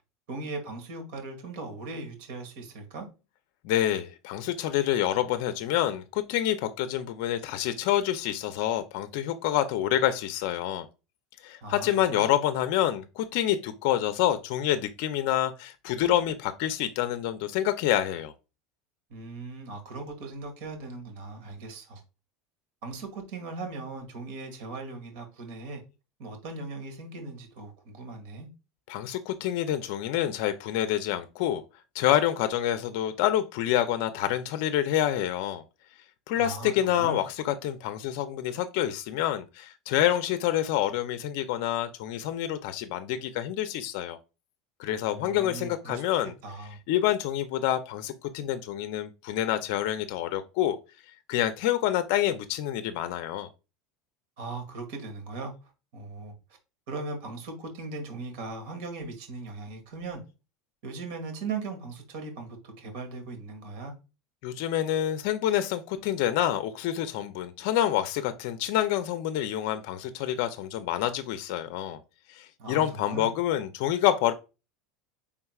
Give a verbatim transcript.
종이의 방수 효과를 좀 더 오래 유지할 수 있을까? 네, 방수 처리를 여러 번 해주면 코팅이 벗겨진 부분을 다시 채워줄 수 있어서 방수 효과가 더 오래 갈 수 있어요. 아, 하지만 여러 정말? 번 하면 코팅이 두꺼워져서 종이의 느낌이나 부드러움이 바뀔 수 있다는 점도 생각해야 해요. 음, 아, 그런 것도 생각해야 되는구나. 알겠어. 방수 코팅을 하면 종이의 재활용이나 분해에 뭐 어떤 영향이 생기는지도 궁금하네. 방수 코팅이 된 종이는 잘 분해되지 않고 재활용 과정에서도 따로 분리하거나 다른 처리를 해야 해요. 아, 플라스틱이나 정말? 왁스 같은 방수 성분이 섞여 있으면 재활용 시설에서 어려움이 생기거나 종이 섬유로 다시 만들기가 힘들 수 있어요. 그래서 환경을 음, 그럴 수 생각하면 있겠다. 일반 종이보다 방수 코팅된 종이는 분해나 재활용이 더 어렵고 그냥 태우거나 땅에 묻히는 일이 많아요. 아, 그렇게 되는 거야? 어, 그러면 방수 코팅된 종이가 환경에 미치는 영향이 크면 요즘에는 친환경 방수 처리 방법도 개발되고 있는 거야? 요즘에는 생분해성 코팅제나 옥수수 전분, 천연 왁스 같은 친환경 성분을 이용한 방수 처리가 점점 많아지고 있어요. 아, 이런 정말? 방법은 종이가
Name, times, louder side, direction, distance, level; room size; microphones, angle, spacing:
voice 1, 0.3-3.1 11.6-12.3 19.1-22.0 22.8-25.8 26.2-28.5 36.3-37.2 45.1-46.0 46.4-46.8 54.4-56.3 56.9-60.2 60.8-63.9 72.6-73.3, right 3 dB, 70° right, 1.5 m, -38 dB
voice 2, 3.6-10.9 11.4-18.3 28.9-31.6 31.9-35.6 36.3-44.2 44.8-46.3 46.9-50.8 51.3-53.5 64.4-72.0 72.3-74.3, left 12 dB, 65° left, 0.4 m, -27 dB
4.5 x 3.5 x 2.3 m
supercardioid pair, 125°, 0 cm